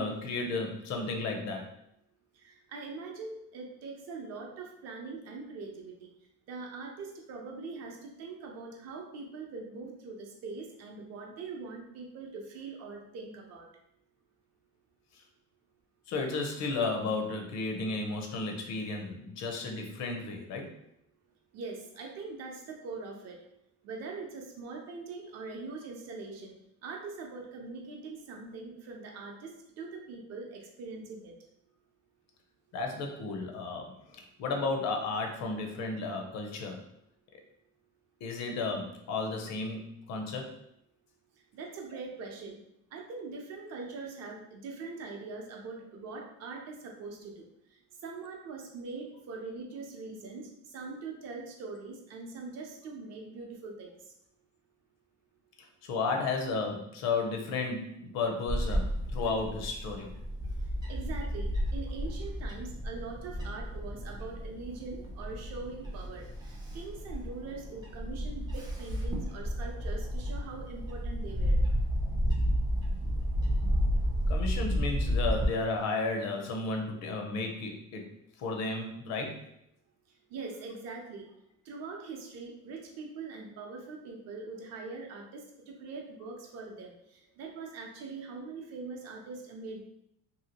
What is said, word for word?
uh, create uh, something like that. I imagine it takes a lot of planning and creativity. The artist probably has to think about how people will move through the space and what they want people to feel or think about. So it's uh, still uh, about uh, creating an emotional experience, just a different way, right? Yes, I think that's the core of it. Whether it's a small painting or a huge installation, art is about communicating something from the artist to the people experiencing it. That's the cool. Uh, what about uh, art from different uh, culture? Is it uh, all the same concept? That's a great question. I think different cultures have different ideas about what art is supposed to do. Some art was made for religious reasons, some to tell stories, and some just to make beautiful things. So art has uh, served different purpose uh, throughout the story. Exactly. In ancient times, a lot of art was about religion or showing power. Kings and rulers would commission big paintings or sculptures to show how important they were. Commissions means uh, they are hired uh, someone to uh, make it, it for them, right? Yes, exactly. Throughout history, rich people and powerful people would hire artists to create works for them. That was actually how many famous artists made.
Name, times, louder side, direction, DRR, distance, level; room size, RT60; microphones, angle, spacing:
voice 1, 0.0-1.6 16.1-20.7 32.7-36.8 37.3-37.4 38.2-40.5 55.8-60.1 74.3-78.0 78.4-79.4, left 3 dB, 60° left, 3 dB, 0.6 m, -33 dB
voice 2, 2.4-6.1 6.5-13.7 21.5-23.4 23.8-26.5 26.8-31.4 41.5-42.6 42.9-47.4 48.0-53.9 60.9-71.6 80.3-81.3 81.6-89.8, right 4 dB, 55° right, 1 dB, 0.6 m, -42 dB
Bird / Wind, 58.5-75.5, equal, 15° right, 0.4 m, -32 dB
2.8 x 2.8 x 2.8 m, 0.77 s
cardioid pair, 175°, 31 cm